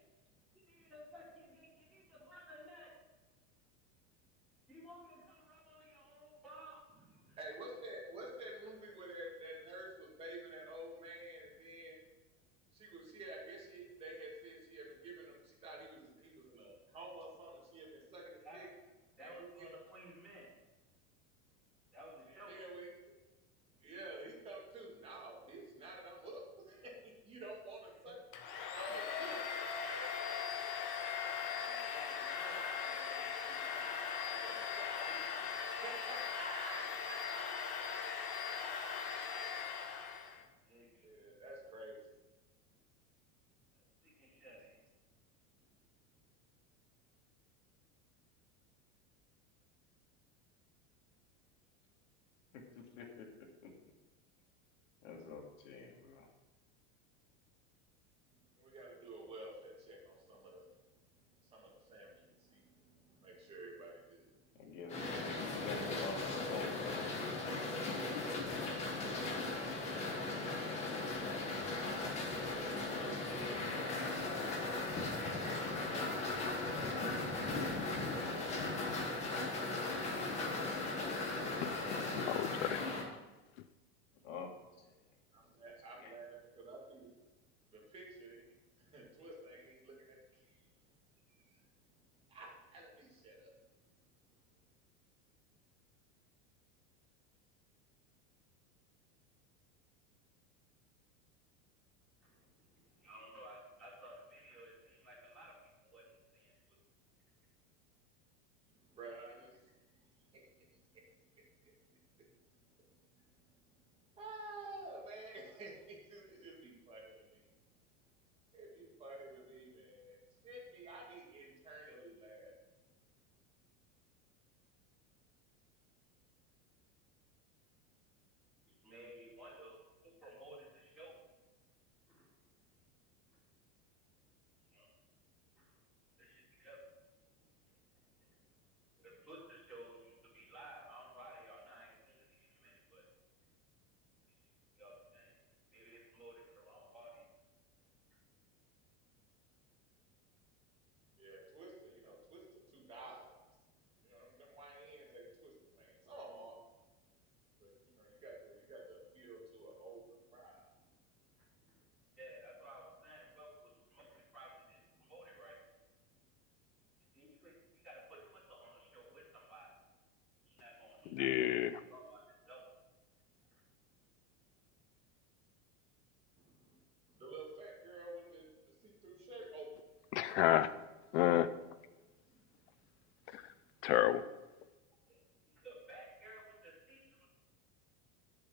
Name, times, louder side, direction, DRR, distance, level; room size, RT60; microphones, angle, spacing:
voice 1, 0.7-2.9 4.7-7.4 18.4-18.7 19.2-20.5 21.9-22.6 31.5-33.9 40.7-41.1 43.7-44.9 102.2-106.5 128.7-131.1 132.1-132.3 134.7-134.9 135.6-135.8 136.2-136.8 137.7-137.8 138.2-138.4 139.0-143.1 144.8-145.4 145.7-147.2 161.7-161.8 162.2-165.6 167.1-167.5 167.8-169.7 170.5-172.7 173.4-173.6 185.1-187.3, right 1 dB, ahead, -11 dB, 3.5 m, -56 dB
voice 2, 7.3-12.0 12.7-18.7 19.2-19.7 22.3-22.9 23.8-28.1 28.7-29.5 29.9-30.3 34.3-37.5 41.0-42.0 58.6-60.7 61.5-64.4 71.7-73.5 74.9-76.1 77.2-78.2 85.3-87.1 87.7-88.4 88.8-90.7 91.3-91.6 92.3-93.5 108.8-109.6 110.2-110.7 110.9-111.0 111.6-111.7 114.2-117.5 118.5-120.2 120.4-122.5 151.2-153.3 154.0-156.6 157.6-160.0 160.3-160.6 176.4-176.8 177.1-179.8 181.4-181.6 182.3-182.4, right 2 dB, 15° right, -3 dB, 2.4 m, -51 dB
Domestic sounds home sounds, 28.3-40.4, left 6 dB, 45° left, 1.4 m, -40 dB
voice 3, 52.5-53.3 53.6-53.7 55.0-56.3 64.5-67.3 67.6-68.7 84.2-85.0 85.4-86.1, left 5 dB, 85° left, 1 dB, 2.6 m, -47 dB
sound 1, 64.9-83.0, left 2 dB, 20° left, 1.5 m, -38 dB
voice 4, 81.6-82.8 171.1-171.8 180.1-180.7 181.1-181.5 183.3-183.5 183.8-184.3, left 13 dB, 60° left, 15 dB, 0.7 m, -31 dB
11.5 x 6.9 x 6.0 m, 1.1 s
supercardioid pair, 180°, 36 cm